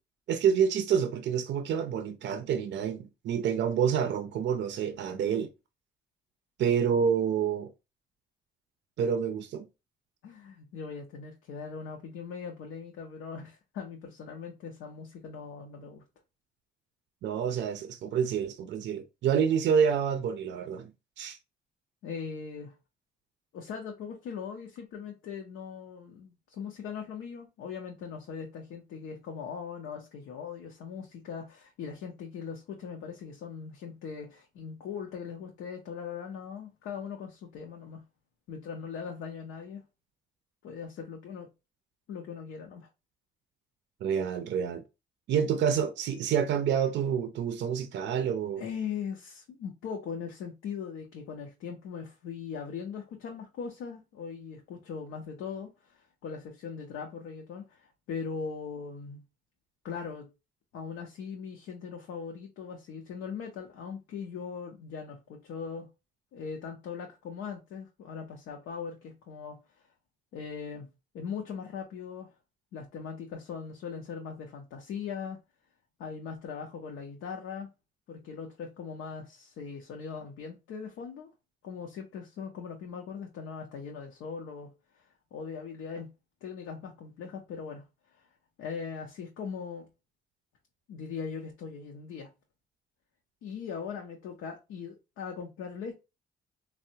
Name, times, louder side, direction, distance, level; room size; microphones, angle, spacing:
voice 1, 0.3-5.5 6.6-7.7 9.0-9.7 17.2-20.9 21.2-21.4 44.0-44.8 45.3-48.6, right 7 dB, 65° right, 0.4 m, -28 dB
voice 2, 10.2-16.0 22.0-22.7 23.5-38.0 38.5-39.8 40.6-41.5 42.1-42.9 48.6-59.2 59.8-60.3 60.7-65.9 66.3-69.6 70.3-70.9 71.1-72.3 72.7-75.4 76.0-77.7 78.1-81.3 81.6-85.0 85.3-86.1 86.4-87.8 88.6-89.9 90.9-92.3 93.4-95.9, left 6 dB, 85° left, 0.6 m, -40 dB
3.3 x 2.0 x 2.7 m
cardioid pair, 90°, 20 cm